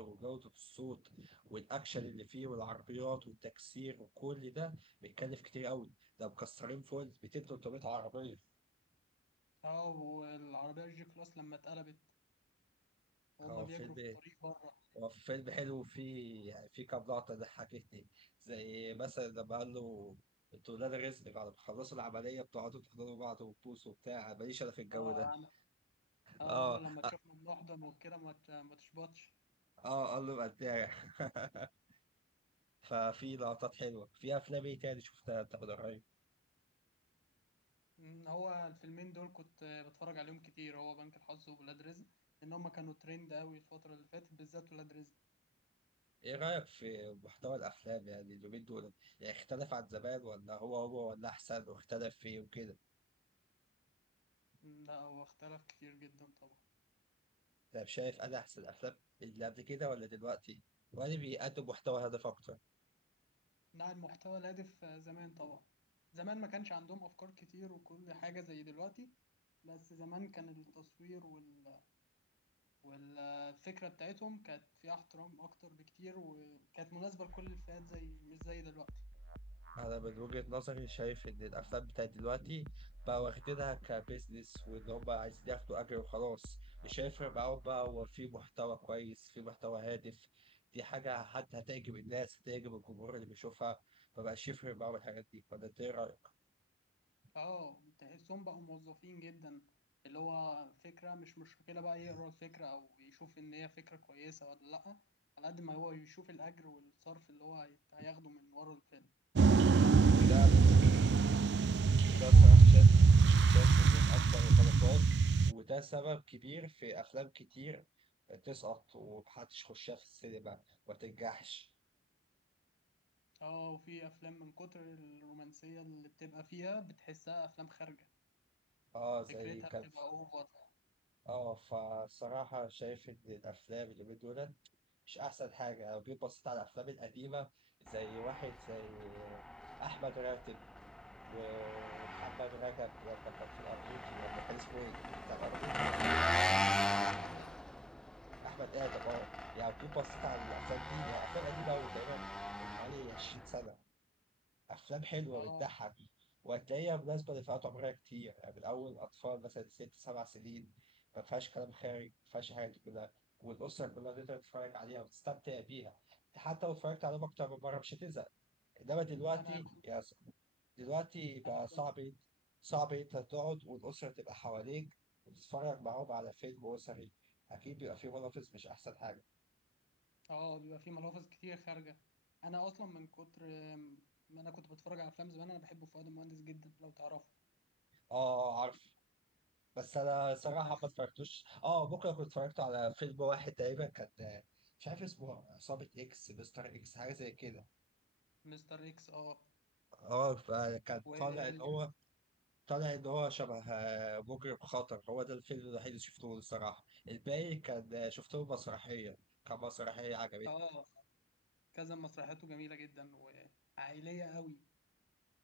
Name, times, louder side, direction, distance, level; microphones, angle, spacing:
voice 1, 0.0-5.9 6.2-8.4 13.5-14.2 15.0-20.2 20.5-25.3 26.3-27.1 29.8-31.7 32.8-36.0 46.2-52.8 57.7-59.0 59.2-60.6 60.9-62.6 79.8-96.2 110.1-110.5 112.1-112.9 113.4-115.1 115.5-117.8 118.3-120.6 120.9-121.7 128.9-129.8 131.2-134.5 135.1-137.5 137.9-139.4 139.8-140.6 141.3-145.0 145.3-146.2 148.4-149.3 149.5-152.2 152.6-153.8 154.7-155.9 156.4-160.7 161.1-163.1 163.4-166.0 166.3-168.3 168.8-170.0 170.8-172.1 172.6-174.9 175.3-177.1 177.5-179.2 188.1-188.9 189.8-194.4 194.8-197.6 200.0-201.9 202.7-209.2 209.5-210.5, right 2 dB, 30° right, 1.5 m, -43 dB
voice 2, 9.6-12.0 13.4-14.8 24.9-25.5 26.4-29.3 38.0-42.1 42.4-45.1 54.6-56.6 63.7-65.6 66.1-69.1 69.6-71.8 72.8-78.9 97.3-99.7 100.0-105.0 105.4-109.1 109.8-111.5 112.1-112.6 123.4-128.1 129.3-130.7 147.0-147.6 155.3-155.7 169.3-169.6 171.4-171.8 180.3-182.0 182.4-184.0 184.3-187.3 190.6-190.8 198.4-199.5 201.1-201.8 210.4-210.9 211.7-213.5 213.8-214.6, left 3 dB, 85° left, 2.5 m, -48 dB
Wet Square Techno Beat, 77.3-88.3, right 1 dB, 85° right, 2.2 m, -52 dB
sound 1, 109.4-115.5, right 4 dB, 70° right, 0.4 m, -23 dB
Engine, 137.9-153.7, left 1 dB, 5° left, 0.4 m, -40 dB
head